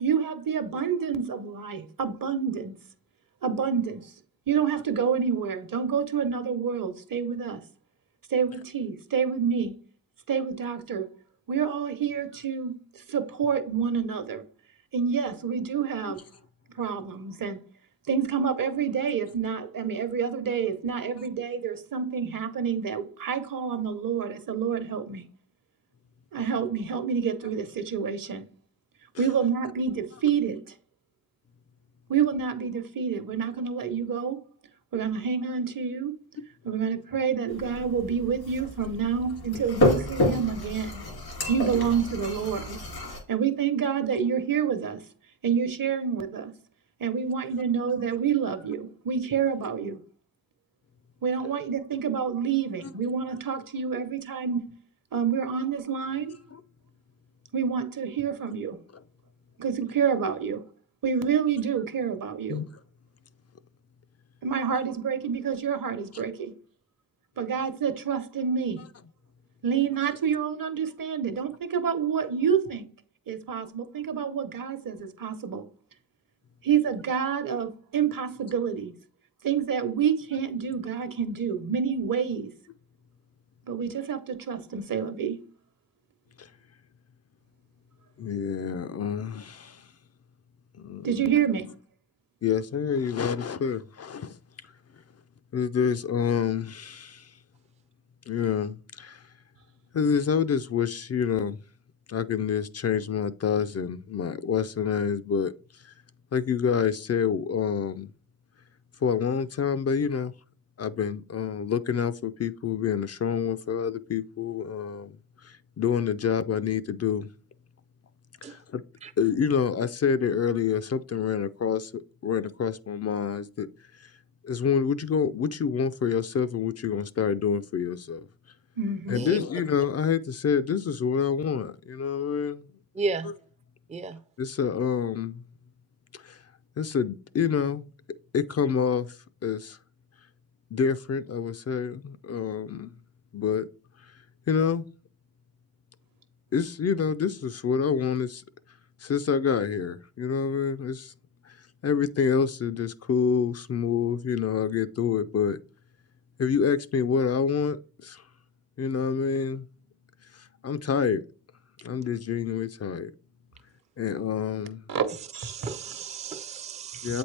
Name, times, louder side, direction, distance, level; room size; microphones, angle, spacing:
voice 1, 0.0-2.8 3.4-4.1 4.5-7.6 8.3-9.8 10.3-11.1 11.5-14.4 14.9-16.2 16.8-17.6 18.1-25.3 26.3-28.4 29.2-30.7 32.1-34.4 34.9-36.1 36.6-41.1 41.5-42.8 43.3-45.0 45.4-46.5 47.0-50.0 51.2-54.7 55.1-56.3 57.5-58.8 59.6-60.6 61.0-62.6 64.4-66.5 67.4-68.8 69.6-72.9 73.3-75.7 76.6-79.0 79.4-82.5 83.7-85.4 91.0-91.7 128.8-129.2 164.9-165.1 165.3-166.3, right 7 dB, 60° right, 1.0 m, -28 dB
sound 1, 37.5-43.2, left 1 dB, 85° left, 2.4 m, -29 dB
voice 2, 88.2-89.8 90.8-91.3 92.4-94.4 95.5-97.3 98.3-99.2 99.9-101.6 102.1-105.5 105.8-105.9 106.3-108.1 109.0-110.3 110.8-115.1 115.4-117.3 118.4-118.8 119.2-123.7 124.0-124.1 124.4-128.3 129.1-132.7 133.2-133.3 134.4-135.4 136.1-136.4 136.8-137.9 138.3-139.2 139.4-139.8 140.7-142.9 143.3-143.6 144.5-144.9 146.5-148.4 149.0-151.1 151.5-151.6 151.8-155.6 156.4-158.2 158.8-159.6 160.3-161.2 161.8-163.1 164.0-164.8 167.0-167.2, left 7 dB, 45° left, 0.4 m, -27 dB
voice 3, 132.9-133.3 133.9-134.2 165.5-167.2, right 4 dB, 20° right, 0.4 m, -33 dB
7.7 x 4.3 x 3.3 m
cardioid pair, 60°, 37 cm